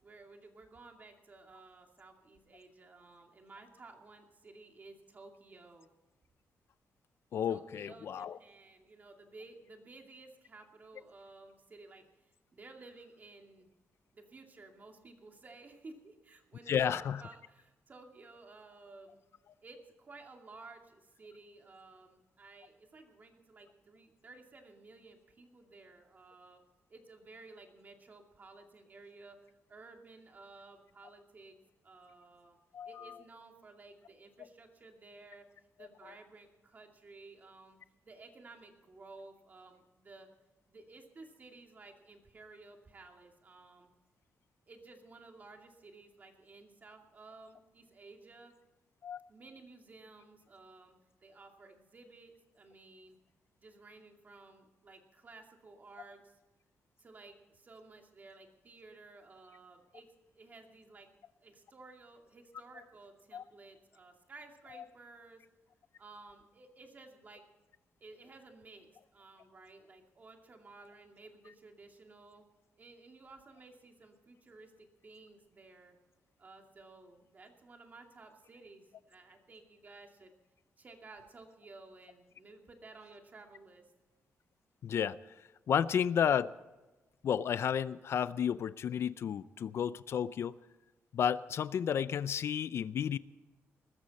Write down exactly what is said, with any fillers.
We're, we're going back to uh, Southeast Asia, um, and my top one city is Tokyo. Okay, Tokyo, wow. Japan. You know, the big, the busiest capital um, city. Like, they're living in the future. Most people say when they talk Yeah. about Tokyo. Um, it's quite a large city. Um, I it's like ranked to like three thirty seven million people there. Uh, it's a very like metropolitan area, urban uh, politics. Uh, it is known for like the infrastructure there, the vibrant country, um, the economic growth, um, the the it's the city's like imperial palace. Um, it's just one of the largest cities like in South um, East Asia. Many museums. Um, they offer exhibits. I mean, just ranging from like classical arts to like so much there, like theater. Uh, it, it has these like historical historical templates, uh, skyscrapers. Um, it, it's just like it, it has a mix, um, right? Like ultra modern, maybe the traditional, and, and you also may see some futuristic things there. Uh, so that's one of my top cities. I, I think you guys should check out Tokyo and maybe put that on your travel list. Yeah. One thing that, well, I haven't have the opportunity to to go to Tokyo, but something that I can see in video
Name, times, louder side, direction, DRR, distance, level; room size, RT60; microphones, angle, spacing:
voice 1, 0.0-5.9 7.5-12.0 12.5-13.7 14.1-19.2 19.6-26.6 26.9-29.4 29.7-31.6 31.8-32.6 32.8-35.5 35.8-37.8 38.0-40.3 40.7-43.9 44.7-48.5 49.3-50.9 51.2-53.2 53.6-56.4 57.0-61.1 61.4-65.4 66.0-67.4 68.0-72.4 72.8-76.0 76.4-80.3 80.8-83.9, right 3 dB, 35° right, 3 dB, 2.4 m, -55 dB
voice 2, 7.3-8.4 16.7-17.2 32.7-33.1 49.0-49.2 63.3-63.4 84.8-85.2 85.7-86.5 87.2-90.6 91.1-93.2, left 8 dB, 60° left, 16 dB, 0.5 m, -32 dB
20.0 x 14.0 x 4.2 m, 1.1 s
cardioid pair, 115°, 5 cm